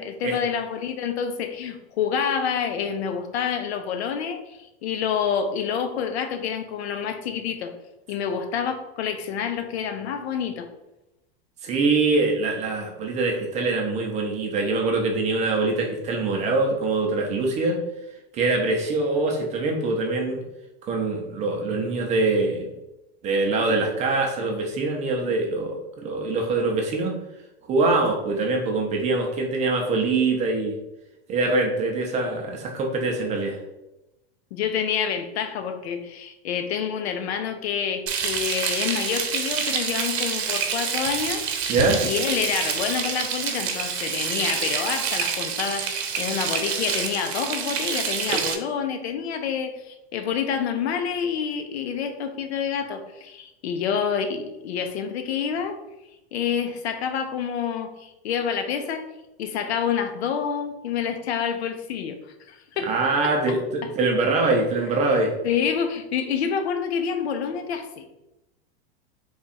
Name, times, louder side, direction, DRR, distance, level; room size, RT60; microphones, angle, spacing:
voice 1, 0.0-7.7 8.1-10.7 34.5-41.8 42.0-55.8 56.3-59.1 59.4-62.2 62.5-62.9 63.2-63.3 63.8-63.9 65.4-68.1, left 7 dB, 85° left, 7 dB, 0.7 m, -28 dB
voice 2, 11.6-17.8 18.3-20.4 20.8-22.7 23.2-27.2 27.7-30.8 31.3-33.6 41.7-42.1 62.9-65.3, right 3 dB, 20° right, 1 dB, 0.5 m, -24 dB
Frying (food), 38.1-48.5, right 6 dB, 85° right, 0.8 m, -27 dB
3.5 x 2.4 x 4.1 m, 0.94 s
supercardioid pair, 150°, 31 cm